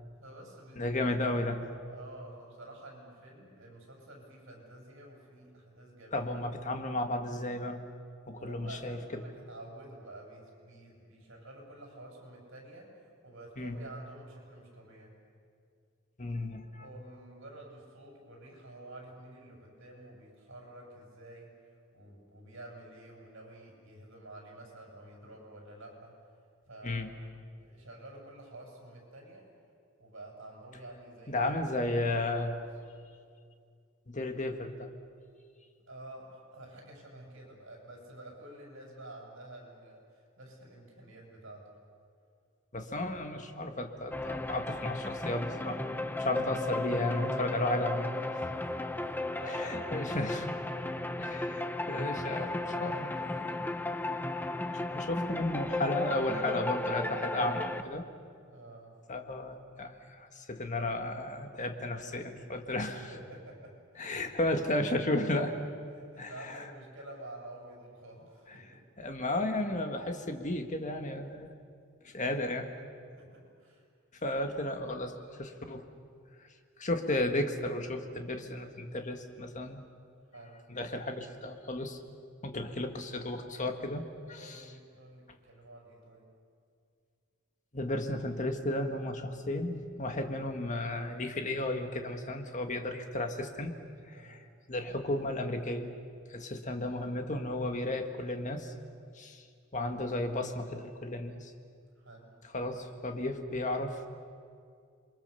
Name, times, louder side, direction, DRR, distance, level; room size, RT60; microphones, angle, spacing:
voice 1, 0.2-0.9 1.9-6.3 8.3-12.9 13.2-15.2 16.8-26.1 26.7-27.1 27.6-29.5 30.0-31.5 32.0-32.7 35.9-41.7 48.4-51.2 52.2-53.7 58.5-59.0 62.6-62.7 63.0-64.5 65.9-68.8 72.0-72.6 73.2-73.8 80.2-80.7 84.4-86.3 94.1-94.6 101.9-102.4, right 1 dB, 65° right, -1 dB, 7.9 m, -50 dB
voice 2, 0.8-1.6 6.1-7.8 8.3-9.2 13.6-13.8 16.2-16.9 26.8-27.1 31.3-32.5 34.1-34.9 42.7-45.8 46.2-48.1 49.4-50.5 51.2-53.1 54.9-58.0 59.1-63.1 64.0-65.6 66.2-66.7 68.5-68.6 69.0-71.5 72.0-72.6 74.2-75.9 76.8-79.8 80.7-82.0 82.4-84.0 84.3-84.6 87.7-93.7 94.1-94.4 94.7-95.9 96.3-98.7 99.1-99.4 99.7-101.5 102.5-104.1, left 1 dB, 35° left, 5 dB, 1.7 m, -34 dB
sound 1, 44.1-57.8, left 2 dB, 10° left, 0.8 m, -35 dB
28.5 x 23.5 x 7.0 m, 2.2 s
head